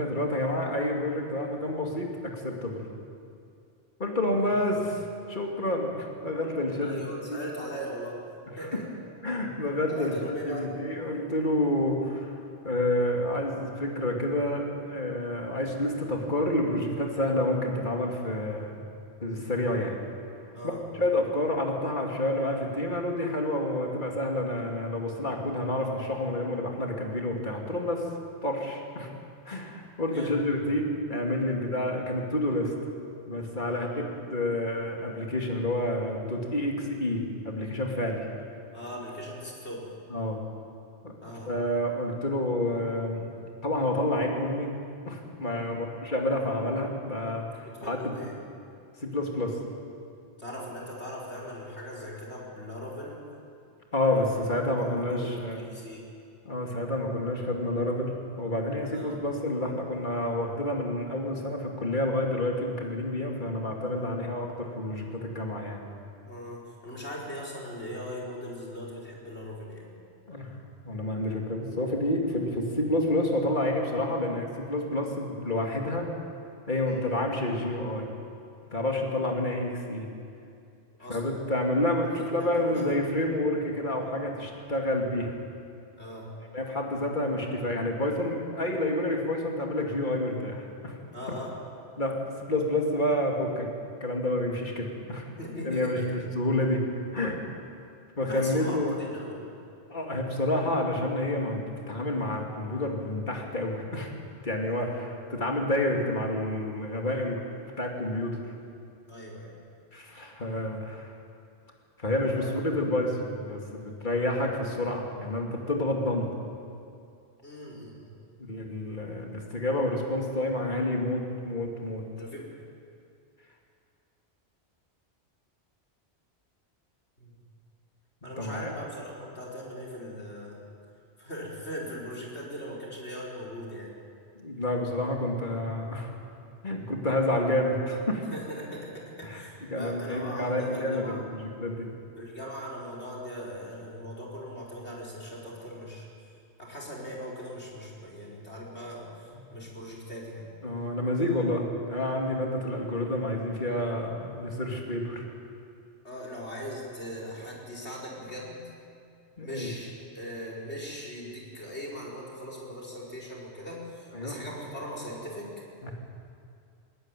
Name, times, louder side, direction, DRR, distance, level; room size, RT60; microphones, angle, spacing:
voice 1, 0.0-2.8 4.0-5.0 5.3-7.4 9.2-12.4 12.6-18.8 19.2-20.0 20.6-28.0 28.4-29.1 29.4-32.7 33.2-33.9 34.3-38.3 40.1-40.4 41.0-43.3 43.6-44.7 45.1-48.0 49.0-49.6 53.9-55.6 56.4-58.1 58.4-65.8 70.3-70.5 70.8-76.1 76.7-78.0 78.7-80.1 81.1-85.3 86.5-91.0 92.0-93.7 94.0-95.3 95.6-96.8 97.1-97.4 98.2-99.0 99.9-104.1 104.4-107.4 107.8-108.4 109.9-111.1 112.0-116.3 118.4-122.1 128.4-128.7 134.4-136.1 136.6-138.2 139.2-139.4 139.7-141.9 150.6-155.2 159.4-159.7 164.1-164.4 165.8-165.9, left 1 dB, 45° left, 0 dB, 3.0 m, -29 dB
voice 2, 6.8-8.2 8.6-8.9 9.9-10.7 20.5-20.8 29.0-29.2 30.1-30.7 33.7-34.0 38.7-39.9 41.2-41.5 45.4-45.7 47.6-48.4 50.4-53.2 54.1-54.4 54.8-56.1 58.9-59.2 63.8-64.1 66.2-69.9 76.8-77.1 81.0-81.2 82.0-82.9 85.9-86.3 91.1-91.5 95.4-96.1 98.2-99.5 104.7-105.1 108.4-108.5 109.1-109.5 112.2-112.6 117.4-118.2 122.1-122.5 127.2-127.4 128.2-130.6 131.2-133.9 138.3-141.2 142.2-146.1 146.6-150.5 151.2-151.7 156.0-158.7 159.4-165.5, equal, 75° left, -2 dB, 5.4 m, -40 dB
21.0 x 19.5 x 9.3 m, 2.4 s
omnidirectional pair, 1.2 m